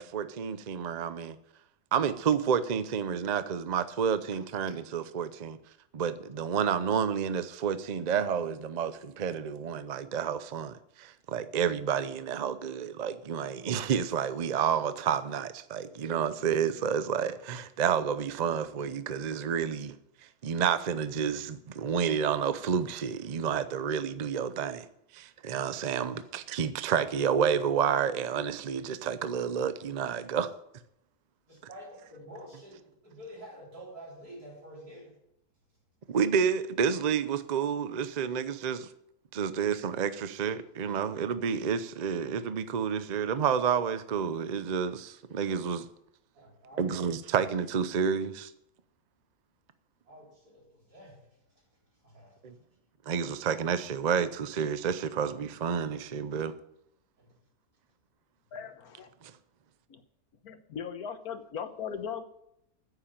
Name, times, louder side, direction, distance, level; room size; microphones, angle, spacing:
voice 1, 0.0-1.4 1.9-5.6 5.9-24.9 25.1-30.5 36.1-38.9 39.3-45.9 46.8-48.5 52.4-52.5 53.1-56.6 59.2-59.3, right 7 dB, 45° right, 0.6 m, -30 dB
voice 2, 31.5-35.2 39.4-39.5 46.3-47.0 50.0-52.6 57.2-57.4, equal, 90° right, 4.8 m, -49 dB
voice 3, 58.5-59.1 59.9-60.0 60.4-62.2, left 7 dB, 75° left, 1.5 m, -38 dB
9.8 x 8.1 x 8.7 m
omnidirectional pair, 1.6 m